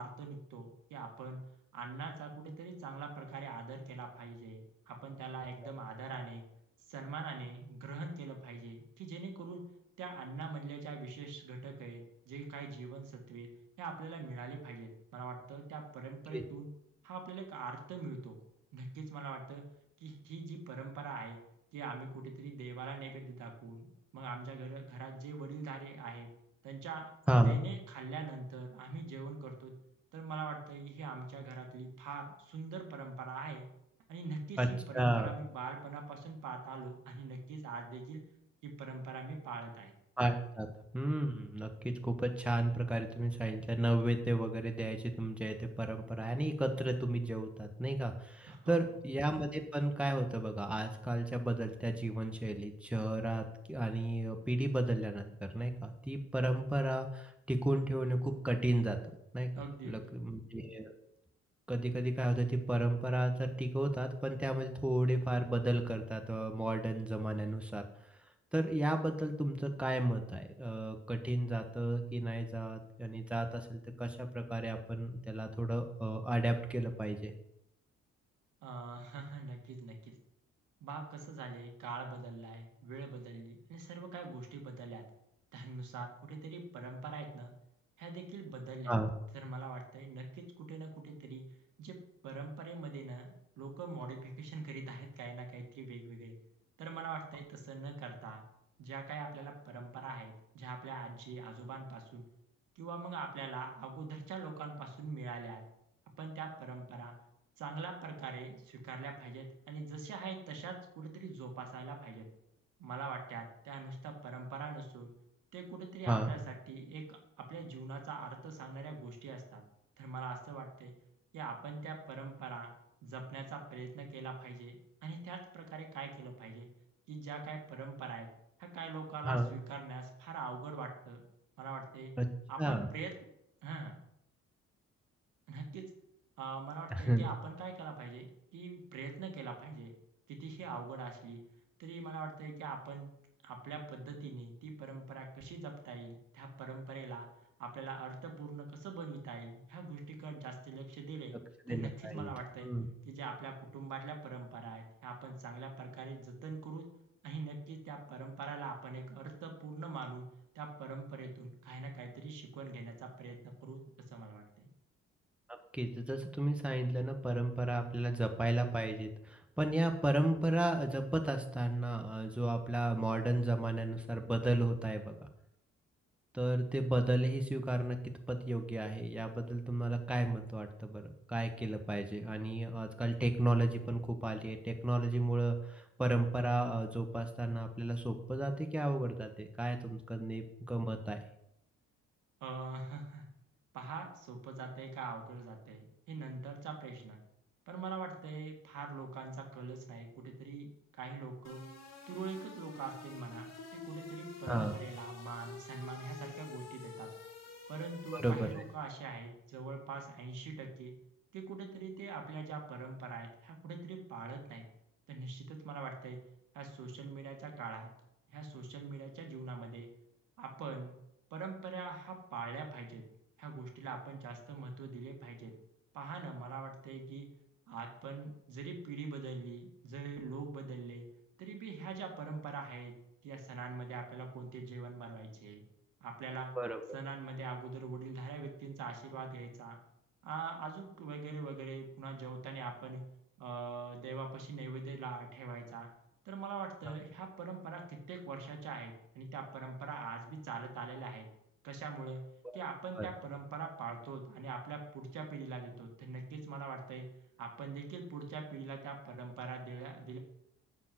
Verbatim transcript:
अर्थ निघतो, की आपण अन्नाचा कुठेतरी चांगल्या प्रकारे आदर केला पाहिजे. आपण त्याला एकदम आदराने, सन्मानाने ग्रहण केलं पाहिजे, की जेणेकरून त्या अन्नामधले ज्या विशेष घटक आहेत, जे काही जीवनसत्वे हे आपल्याला मिळाले पाहिजेत. मला वाटतं त्या अगदी. परंपरेतून हा आपल्याला एक अर्थ मिळतो. नक्कीच मला वाटतं, की ही जी परंपरा आहे, की आम्ही कुठेतरी देवाला नैवेद्य दाखवून, मग आमच्या घर घरात जे वडीलधारे आहेत, त्यांच्या हां. हाताने खाल्ल्यानंतर आम्ही जेवण करतो. तर मला वाटतं, ही आमच्या घरातली फार सुंदर परंपरा आहे आणि नक्कीच ही अच्छा. परंपरा मी बालपणापासून पाहत आलो आणि नक्कीच आज देखील ही परंपरा मी पाळत आहे. पाळतात. हं, नक्कीच खूपच छान प्रकारे तुम्ही सांगितलं. नैवेद्य वगैरे द्यायची तुमच्या इथे परंपरा आहे आणि एकत्र तुम्ही जेवतात, नाही का? हो, तर यामध्ये पण काय होतं बघा, आजकालच्या बदलत्या जीवनशैलीत शहरात की- आणि पिढी बदलल्यानंतर नाही का, ती परंपरा टिकवून ठेवणं खूप कठीण जातं, नाही का? अगदी, लग अगदी. म्हणजे कधी-कधी काय होतं, ती परंपरा तर टिकवतात, पण त्यामध्ये थोडेफार बदल करतात मॉडर्न जमान्यानुसार. तर याबद्दल तुमचं काय मत आहे? अ, कठीण जातं की नाही जात? आणि जात असेल तर कशाप्रकारे आपण त्याला थोडं अ, अडॅप्ट केलं पाहिजे? अ, नक्कीच, नक्कीच. पहा कसं झालंय, काळ बदललाय, वेळ बदलली आणि सर्व काही गोष्टी बदलल्यात. त्यानुसार कुठेतरी परंपरा आहेत ना, ह्या देखील बदलल्यात. हां, तर मला वाटतंय नक्कीच कुठे ना कुठेतरी जे परंपरेमध्ये ना लोकं मॉडिफिकेशन करीत आहेत काही ना काहीतरी वेगवेगळे. तर मला वाटतंय तसं न करता ज्या काही आपल्याला परंपरा आहेत, ज्या आपल्या आजी-आजोबांपासून किंवा मग आपल्याला अगोदरच्या लोकांपासून मिळाल्यात, आपण त्या परंपरा चांगल्या प्रकारे स्वीकारल्या पाहिजेत आणि जशा आहेत तशाच कुठेतरी जोपासायला पाहिजेत. मला वाटतात त्या नुसत्या परंपरा नसून ते कुठेतरी हां. आपल्यासाठी एक आपल्या जीवनाचा अर्थ सांगणाऱ्या गोष्टी असतात. तर मला असं वाटतंय, की आपण त्या परंपरा जपण्याचा प्रयत्न केला पाहिजे आणि त्याच प्रकारे काय केलं पाहिजे, की ज्या काही परंपरा आहेत, ह्या काही लोकांना हां. स्वीकारण्यास फार अवघड वाटतं. मला वाटतंय अच्छा. आपण प्रयत्न हं. नक्कीच. अ, मला वाटतंय की आपण काय केला पाहिजे, की प्रयत्न केला पाहिजे. कितीही अवघड असली तरी मला वाटतंय की आपण आपल्या पद्धतीने ती परंपरा कशी जपता येईल, त्या परंपरेला आपल्याला अर्थपूर्ण कसं बनविता येईल, ह्या गोष्टीकडे जास्त लक्ष दिले, लक्ष तर दिलं नक्कीच मला पाहिजे. वाटतंय हं. की ज्या आपल्या कुटुंबातल्या परंपरा आहेत, ह्या आपण चांगल्या प्रकारे जतन करू आणि नक्कीच त्या परंपराला आपण एक अर्थपूर्ण मानून त्या परंपरेतून काही ना काहीतरी शिकवण घेण्याचा प्रयत्न करू, असं मला वाटतंय. नक्कीच. जसं तुम्ही सांगितलं ना, परंपरा आपल्याला जपायला पाहिजेत. पण या परंपरा जपत असताना अ, जो आपला मॉडर्न जमान्यानुसार बदल होत आहे बघा, तर ते बदलही स्वीकारणं कितपत योग्य आहे? याबद्दल तुम्हाला काय मत वाटतं बरं? काय केलं पाहिजे? आणि आजकाल टेक्नॉलॉजी पण खूप आली आहे. टेक्नॉलॉजीमुळं परंपरा अ, जोपासताना आपल्याला सोपं जाते की अवघड जाते? काय तुमचं नेमकं मत आहे? अ, पहा सोपं जातंय का अवघड जातंय हे नंतरचा प्रश्न. पण मला वाटतंय फार लोकांचा कलच नाही. कुठेतरी काही लोकं, तुरळकच लोकं असतील म्हणा, ते कुठेतरी हां, परंपरेला मान, सन्मान ह्यासारख्या गोष्टी देतात. परंतु काही बरोबर आहे. लोकं असे आहेत जवळपास ऐंशी टक्के ते कुठेतरी ते आपल्या ज्या परंपरा आहेत, ह्या कुठेतरी पाळत नाहीत. तर निश्चितच मला वाटतंय ह्या सोशल मीडियाच्या काळात, ह्या सोशल मीडियाच्या जीवनामध्ये आपण परंपरा हा पाळल्या पाहिजेत. ह्या गोष्टीला आपण जास्त महत्त्व दिले पाहिजेत. पहा ना, मला वाटतंय की आपण जरी पिढी बदलली, जरी लोक बदलले, तरी बी ह्या ज्या परंपरा आहेत, या सणांमध्ये आपल्याला कोणते जेवण बनवायचे, आपल्याला बरोबर. सणांमध्ये अगोदर वडीलधाऱ्या व्यक्तींचा आशीर्वाद घ्यायचा. अ, अजून वगैरे, वगैरे. पुन्हा जेवताना आपण अ, देवापाशी नैवेद्य ला ठेवायचा. तर मला वाटतं ह्या परंपरा कित्येक वर्षाच्या आहेत आणि त्या परंपरा आज बी चालत आलेल्या आहेत. कशामुळं? की आपण बरोबर. त्या परंपरा पाळतो आणि आपल्या पुढच्या पिढीला देतो. तर नक्कीच मला वाटतंय आपण देखील पुढच्या पिढीला त्या परंपरा दिल्या दिल्या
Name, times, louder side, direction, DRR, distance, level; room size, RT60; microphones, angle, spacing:
voice 1, 0.0-1.4 1.7-6.4 6.9-9.6 10.0-13.5 13.8-16.7 17.0-18.4 18.7-19.6 20.0-21.4 21.7-26.3 26.6-27.1 27.4-29.7 30.1-33.6 34.1-38.2 38.6-39.9 48.5-48.8 59.5-60.3 78.6-80.1 80.8-85.0 85.5-87.5 88.0-89.0 89.3-91.4 91.8-92.0 92.2-96.3 96.8-98.4 98.8-102.2 102.8-105.6 106.2-107.1 107.6-112.3 112.8-115.1 115.5-119.6 120.0-120.9 121.3-122.7 123.0-126.7 127.1-128.3 128.6-131.2 131.6-132.1 132.5-133.1 133.6-134.0 135.5-135.8 136.4-138.3 138.5-139.9 140.3-141.4 141.8-143.1 143.4-147.3 147.6-151.4 151.7-152.7 153.1-156.9 157.2-160.2 160.6-163.8 164.1-164.7 192.4-193.3 193.7-197.2 197.7-200.7 201.0-201.6 202.1-207.1 207.7-210.9 211.3-214.6 215.1-216.2 216.5-217.9 218.3-219.9 220.4-220.9 221.3-223.0 223.4-225.5 225.9-227.3 227.7-231.1 231.4-232.9 233.2-235.6 236.0-236.5 236.9-239.8 240.2-243.0 243.4-245.9 246.3-251.3 251.6-252.2 252.5-257.1 257.4-260.2, right 4 dB, 85° right, 4 dB, 1.8 m, -43 dB
voice 2, 27.3-27.6 34.6-34.7 34.9-35.3 40.2-40.7 40.9-59.0 59.3-59.5 59.8-60.9 61.7-67.8 68.5-77.3 88.9-89.1 116.1-116.3 129.2-129.5 132.2-132.3 132.6-132.9 136.9-137.3 151.7-152.3 152.6-152.9 165.5-175.1 176.3-191.2 204.5-204.7 208.1-208.5 236.6-236.8 253.0-253.1, right 1 dB, 5° right, 5 dB, 1.3 m, -33 dB
sound 1, 201.4-208.9, left 4 dB, 60° left, 2.2 m, -49 dB
8.9 x 4.7 x 7.6 m, 0.79 s
cardioid pair, 90°, 30 cm